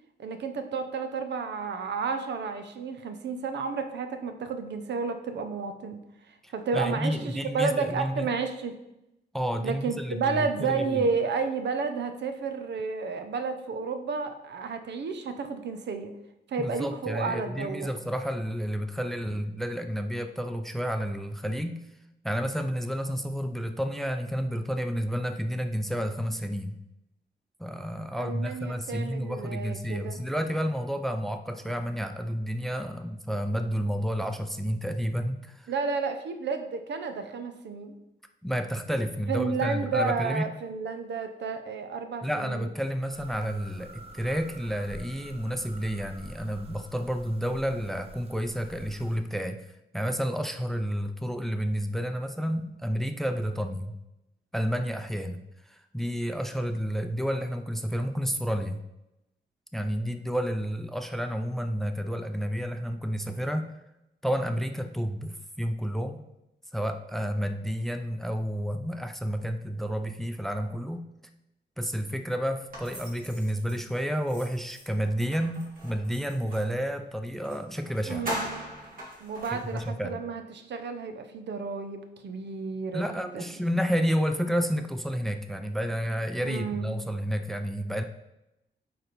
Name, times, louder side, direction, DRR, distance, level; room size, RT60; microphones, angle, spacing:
voice 1, 0.2-8.8 9.6-16.1 16.5-17.9 28.2-30.2 35.7-37.9 39.3-42.7 78.1-78.7 79.2-83.6 86.4-87.0, right 4 dB, 90° right, 8 dB, 0.7 m, -31 dB
voice 2, 6.4-8.3 9.3-11.1 16.6-21.8 22.2-26.8 27.6-35.7 38.4-40.5 42.2-49.7 49.9-54.0 54.5-58.8 59.7-63.7 64.2-66.3 66.7-71.0 71.8-78.3 79.5-80.2 82.9-88.0, equal, ahead, 7 dB, 0.4 m, -30 dB
sound 1, 43.1-49.2, right 1 dB, 35° right, 0.8 m, -47 dB
sound 2, 72.7-76.8 77.4-77.6 77.9-79.9, equal, 50° right, 2.3 m, -40 dB
8.6 x 3.3 x 4.0 m, 0.88 s
wide cardioid pair, 145°, 18 cm